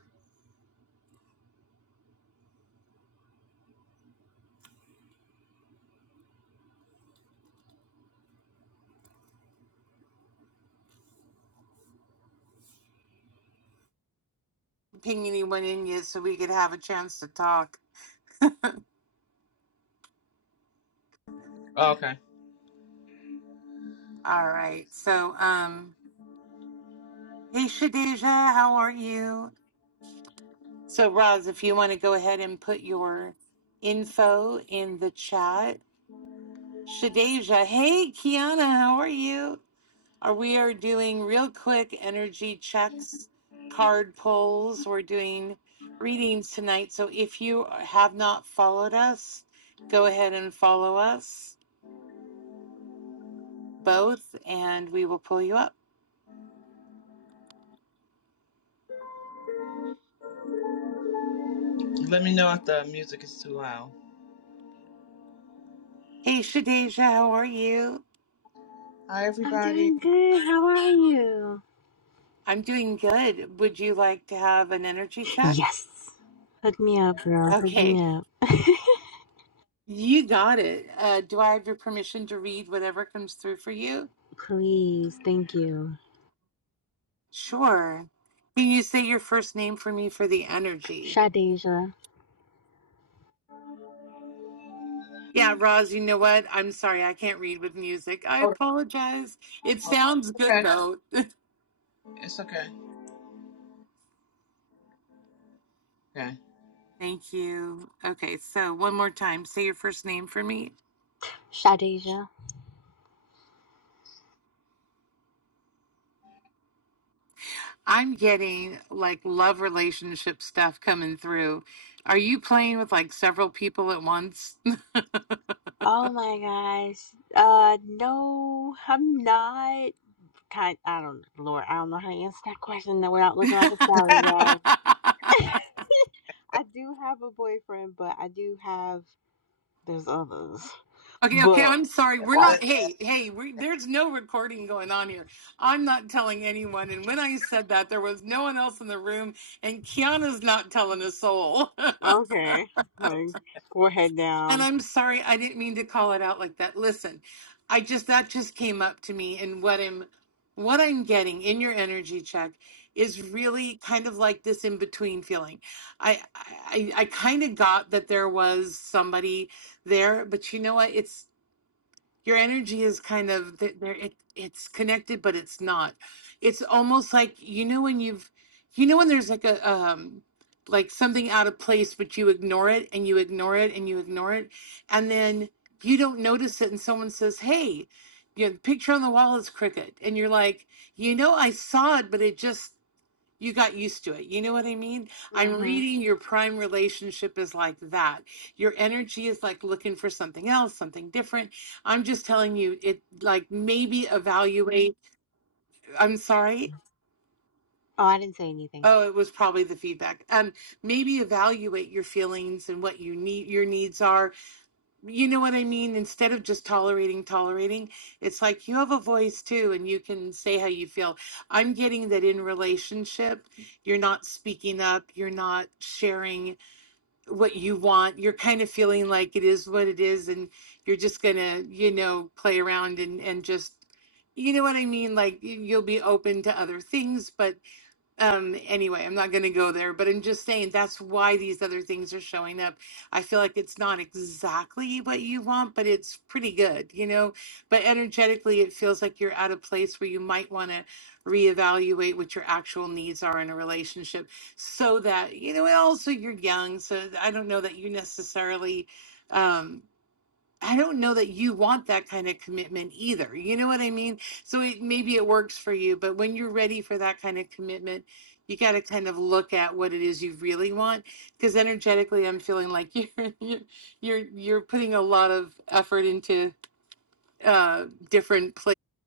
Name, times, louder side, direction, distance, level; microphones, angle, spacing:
voice 1, 15.0-17.7 18.4-18.8 24.2-25.9 27.5-29.5 30.9-33.3 33.8-35.8 36.9-39.6 40.2-43.2 43.7-45.6 46.0-49.4 49.9-51.5 53.8-55.7 66.2-68.0 72.5-75.5 77.5-78.0 79.9-84.1 87.3-88.1 88.6-91.2 95.3-101.3 107.0-110.7 117.4-125.4 133.4-133.9 134.2-135.3 141.2-152.2 152.4-153.1 154.5-160.1 160.6-162.5 163.0-171.2 172.3-174.1 174.4-178.2 178.8-180.2 180.7-185.5 185.8-187.8 188.4-190.6 191.0-192.7 193.4-204.9 205.9-206.7 208.8-214.5 215.0-226.6 227.3-233.7 234.4-237.8 238.2-259.8 260.6-268.2 268.5-276.5 277.4-278.7, right 4 dB, 50° right, 3.4 m, -25 dB
voice 2, 21.3-22.5 22.9-24.3 26.2-27.6 30.0-31.0 32.8-32.9 33.9-34.1 36.1-37.0 42.9-43.0 43.5-43.9 45.8-46.3 49.8-49.9 51.8-53.9 56.3-57.0 58.9-60.0 60.2-66.3 68.6-69.9 93.5-95.6 98.4-98.6 99.8-99.9 100.5-100.6 102.1-103.7 106.1-106.4 134.1-134.5 142.4-142.9, left 7 dB, 85° left, 1.2 m, -31 dB
voice 3, 69.4-71.6 75.2-75.8 76.6-79.2 84.4-86.0 91.0-91.9 111.2-112.3 125.8-129.9 130.5-134.6 135.3-135.6 135.9-136.0 136.5-139.0 139.9-140.8 141.0-141.7 142.3-142.5 152.0-152.7 153.0-153.3 153.7-154.6 195.3-195.8 208.0-208.8, left 5 dB, 55° left, 3.4 m, -24 dB
wide cardioid pair, 115°, 39 cm